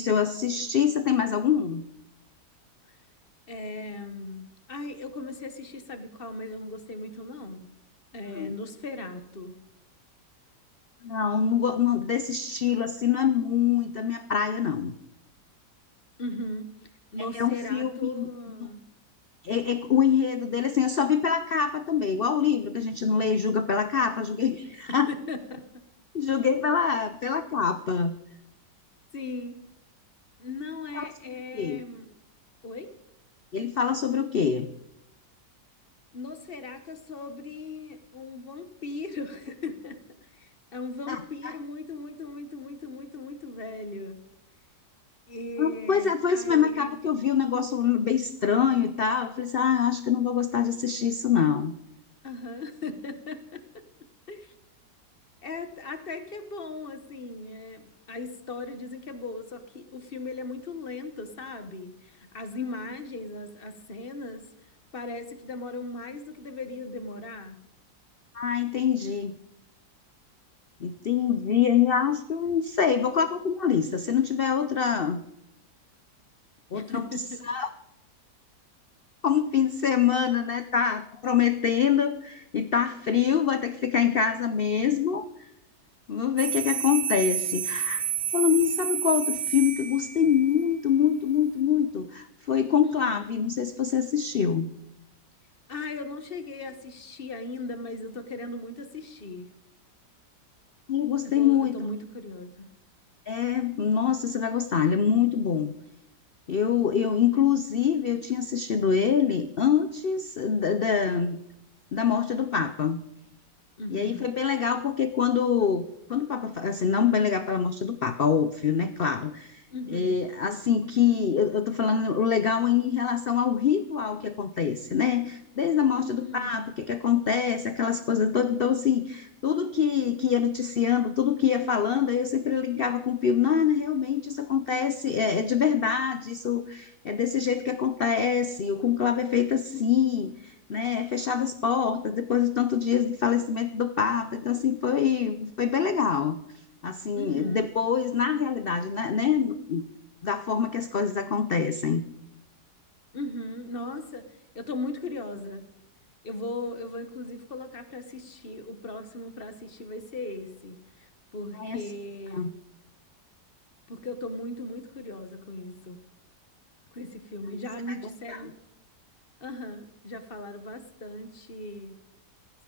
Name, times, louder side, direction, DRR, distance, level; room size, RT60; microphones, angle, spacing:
voice 1, 0.0-1.8 8.3-8.5 11.0-14.9 17.3-18.2 18.6-18.7 19.4-25.1 26.1-28.2 30.9-31.1 31.5-31.8 33.5-34.7 41.1-41.5 45.6-51.8 68.3-69.3 70.8-75.2 76.7-77.0 77.5-77.7 79.2-85.5 86.1-88.0 88.3-94.7 100.9-101.8 103.3-105.7 106.5-111.4 111.9-113.0 113.9-115.8 116.1-119.6 119.9-146.4 146.8-149.8 150.2-152.0 161.6-161.8 162.3-162.5 168.3-168.4, left 7 dB, 70° left, 10 dB, 0.5 m, -25 dB
voice 2, 3.5-7.7 8.1-9.6 16.2-16.7 17.1-18.8 25.1-25.6 29.1-29.6 30.4-32.1 32.6-32.9 36.1-40.0 40.3-44.2 45.3-47.0 52.2-53.8 54.3-54.5 55.4-64.4 64.9-67.6 76.7-77.5 92.8-93.2 95.7-99.5 101.2-102.7 113.8-114.3 119.7-120.2 125.9-126.5 147.1-147.7 153.1-155.7 156.2-162.5 163.9-166.0 166.9-168.6 169.4-172.0, left 2 dB, 40° left, 9 dB, 1.1 m, -38 dB
sound 1, 86.4-90.4, right 9 dB, 70° right, 1.7 m, -30 dB
18.0 x 15.0 x 3.8 m, 0.82 s
omnidirectional pair, 1.8 m